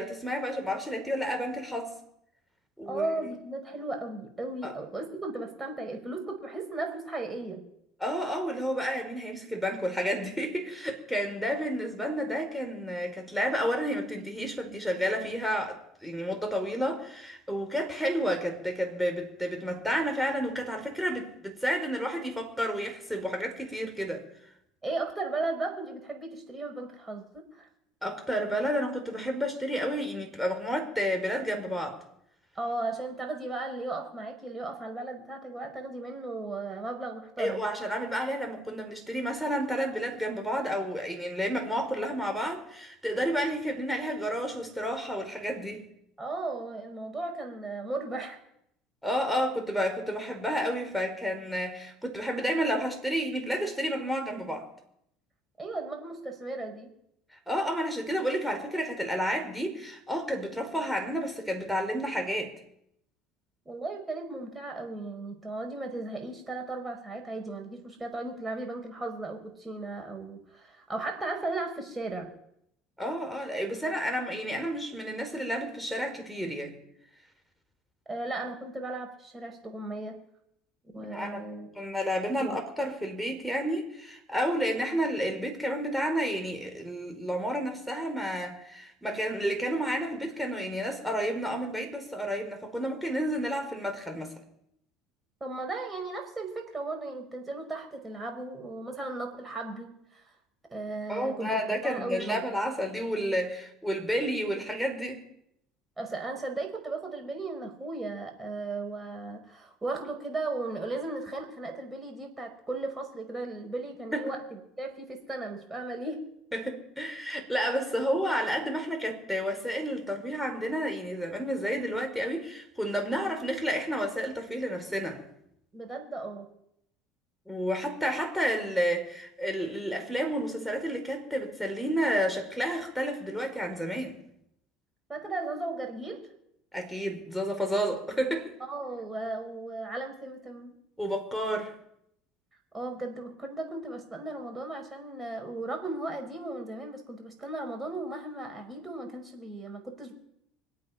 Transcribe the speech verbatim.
تسمعي بقى، معرفش لقيتيه ولا لأ، بنك الحظ و اه فيديوهات حلوة قوي قوي، اه اصلا كنت بستمتع، الفلوس كنت بحس انها فلوس حقيقية. اه اه واللي هو بقى مين هيمسك البنك والحاجات دي. كان ده بالنسبة لنا، ده كان كانت لعبة أولا هي ما بتنتهيش، فانتي شغالة فيها يعني مدة طويلة، وكانت حلوة، كانت كانت ب- بت بتمتعنا فعلا، وكانت على فكرة بت بتساعد ان الواحد يفكر ويحسب وحاجات كتير كده. ايه اكتر بلد بقى كنت بتحبي تشتريها في بنك الحظ؟ اكتر بلد انا كنت بحب اشتري قوي يعني تبقى مجموعة بلاد جنب بعض. اه عشان تاخدي بقى اللي يقف معاكي، اللي يقف على البلد بتاعتك بقى تاخدي منه مبلغ إيه، محترم. وعشان اعمل بقى عليها لما كنا بنشتري مثلا ثلاث بلاد جنب بعض، او يعني اللي هي مجموعة كلها مع بعض، تقدري بقى اللي هي تبني عليها جراج واستراحة والحاجات دي. اه الموضوع كان مربح. اه اه كنت بقى كنت بحبها قوي، فكان كنت بحب دايما لو هشتري يعني بلاد اشتري مجموعة جنب بعض. ايوه دماغ مستثمرة دي. اه اه ما انا عشان كده بقولك على فكرة كانت الالعاب دي اه كانت بترفه عننا، بس كانت بتعلمنا حاجات. والله كانت ممتعة قوي، يعني تقعدي ما تزهقيش تلات أربع ساعات عادي، ما عندكيش مشكلة تقعدي تلعبي بنك الحظ أو كوتشينة أو أو حتى عارفة نلعب في الشارع. اه اه لا، بس انا انا يعني انا مش من الناس اللي لعبت في الشارع كتير يعني. آه لا أنا كنت بلعب في الشارع استغمية و... انا كنا لعبنا و... الاكتر في البيت يعني، او لان احنا ال- البيت كمان بتاعنا يعني العمارة نفسها ما ما كان اللي كانوا معانا في البيت كانوا يعني ناس قرايبنا اه من بعيد، بس قرايبنا، فكنا ممكن ننزل نلعب في المدخل مثلا. طب ما ده يعني نفس الفكرة برضه، يعني بتنزلوا تحت تلعبوا ومثلا نط الحبل. آه اه كنت ده ده بحبها كان قوي اللعبة برضه. العسل دي وال... والبلي والحاجات دي. أص- انا صدقني كنت باخد البلي من اخويا آه و... واخده كده ون- ولازم نتخانق خناقه البلي دي بتاعت كل فصل كده، البلي كان ليه وقت بتاع فيه في السنه مش فاهمه ليه. لا بس هو على قد ما احنا كانت وسائل الترفيه عندنا يعني زمان مش زي دلوقتي قوي، كنا بنعرف نخلق احنا وسائل ترفيه لنفسنا. بجد اه. وحتى حتى ال ال الافلام والمسلسلات اللي كانت بتسلينا شكلها اختلف دلوقتي عن زمان. فاكره زازا وجرجير. اكيد زازا فزازا. اه و- وعالم سمسم. وبكار. اه بجد بكر ده كنت بستنى رمضان عشان، ورغم ان هو قديم ومن زمان بس كنت بستنى رمضان، ومهما اعيده ما كانش بي... ما كنتش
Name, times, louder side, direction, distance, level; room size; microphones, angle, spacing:
voice 1, 0.0-2.0 2.8-3.1 4.6-4.7 8.0-24.3 28.0-32.0 37.4-45.9 49.0-54.7 57.5-62.5 73.0-76.8 81.0-81.5 81.7-94.4 101.1-105.2 114.1-114.3 116.5-125.2 127.5-134.2 136.7-138.5 141.0-141.7, equal, ahead, 4.8 m, -31 dB
voice 2, 2.9-7.6 24.8-27.7 32.6-37.7 46.2-48.4 55.6-56.9 63.7-72.3 78.1-80.2 80.8-81.7 82.4-82.6 95.4-100.2 100.7-102.4 106.0-116.2 125.7-126.5 135.1-136.2 138.7-140.8 142.7-150.1, right 2 dB, 20° right, 5.3 m, -36 dB
25.5 x 8.8 x 5.8 m
hypercardioid pair, 70°, 0 cm